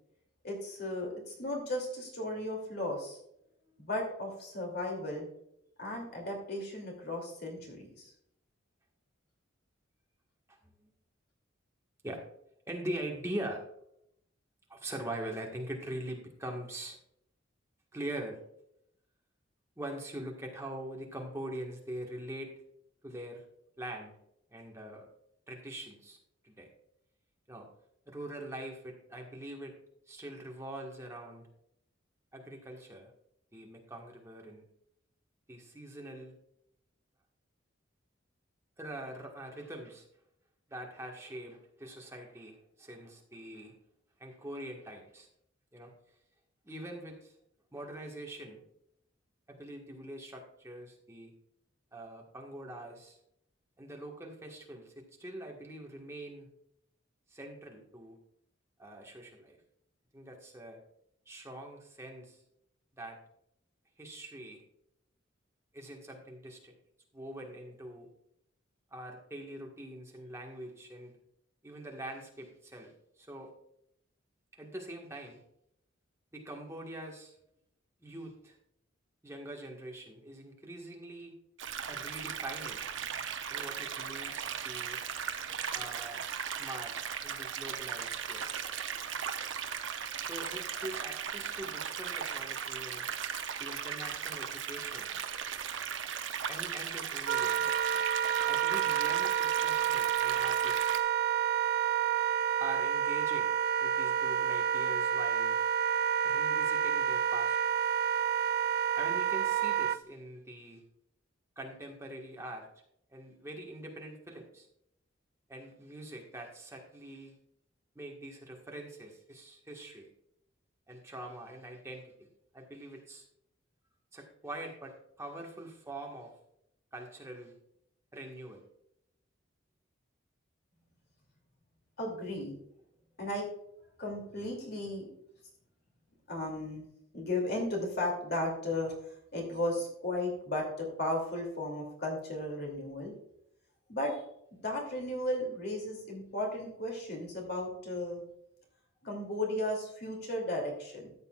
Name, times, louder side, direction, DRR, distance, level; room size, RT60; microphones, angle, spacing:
voice 1, 0.4-3.2 3.8-5.3 5.8-8.1 132.0-132.6 133.2-133.5 134.0-135.1 136.3-136.8 137.1-138.9 139.3-143.1 143.9-144.2 144.6-148.2 149.0-151.1, left 1 dB, 50° left, 0 dB, 2.7 m, -35 dB
voice 2, 10.5-10.9 12.0-12.2 12.7-13.7 14.7-17.0 17.9-18.4 19.8-22.5 23.0-23.4 23.8-24.1 24.5-25.1 25.5-26.2 26.4-26.7 27.5-27.7 28.1-29.7 30.1-31.5 32.3-33.1 33.5-34.6 35.5-36.3 38.8-40.1 40.7-43.7 44.2-45.3 45.7-45.9 46.6-47.3 47.7-48.6 49.5-51.3 51.9-53.2 53.8-56.5 57.3-58.2 58.8-59.6 60.1-60.8 61.3-62.4 63.0-63.2 64.0-64.6 65.7-66.7 67.1-68.1 68.9-71.1 71.6-73.5 74.5-75.4 76.3-77.3 78.0-78.6 79.2-81.3 81.9-82.9 83.5-85.0 85.7-86.2 86.6-87.0 87.2-88.5 90.2-93.1 93.6-95.2 96.5-97.7 98.5-101.1 102.6-103.5 103.8-105.6 106.2-107.9 109.0-110.8 111.6-112.7 113.1-114.7 115.5-117.4 117.9-120.1 120.9-122.1 122.5-123.3 124.1-126.3 126.9-127.5 128.1-128.6, right 1 dB, 15° right, 0 dB, 1.5 m, -43 dB
sound 1, 81.6-101.0, right 7 dB, 65° right, 0.7 m, -37 dB
Wind instrument woodwind instrument, 97.2-110.0, right 9 dB, 50° right, 0.3 m, -29 dB
13.5 x 8.2 x 2.4 m, 0.75 s
head